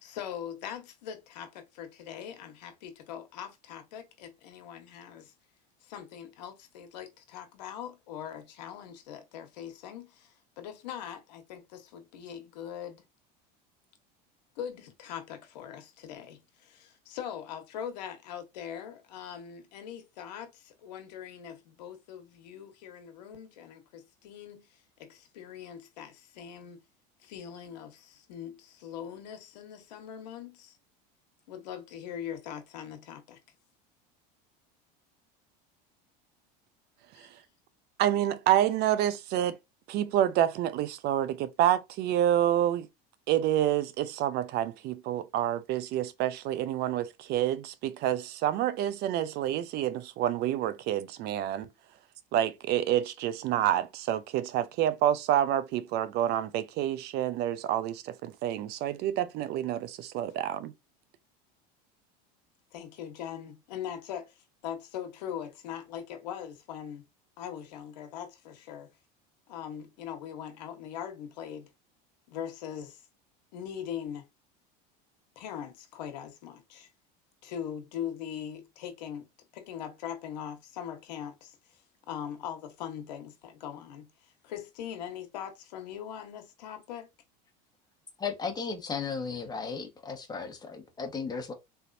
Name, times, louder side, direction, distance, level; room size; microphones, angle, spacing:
voice 1, 0.0-5.3 5.8-13.0 14.6-26.8 27.2-30.8 31.5-33.4 37.1-37.3 62.7-67.0 67.4-68.9 69.5-71.7 72.3-73.0 73.5-74.3 75.4-76.9 77.4-79.3 79.5-81.8 82.1-87.1, left 9 dB, 90° left, 1.2 m, -41 dB
voice 2, 38.0-39.6 39.9-42.9 43.3-51.7 52.3-60.7, right 11 dB, 50° right, 0.6 m, -28 dB
voice 3, 88.2-91.5, left 5 dB, 20° left, 1.2 m, -35 dB
4.0 x 3.5 x 2.6 m
supercardioid pair, 120°, 21 cm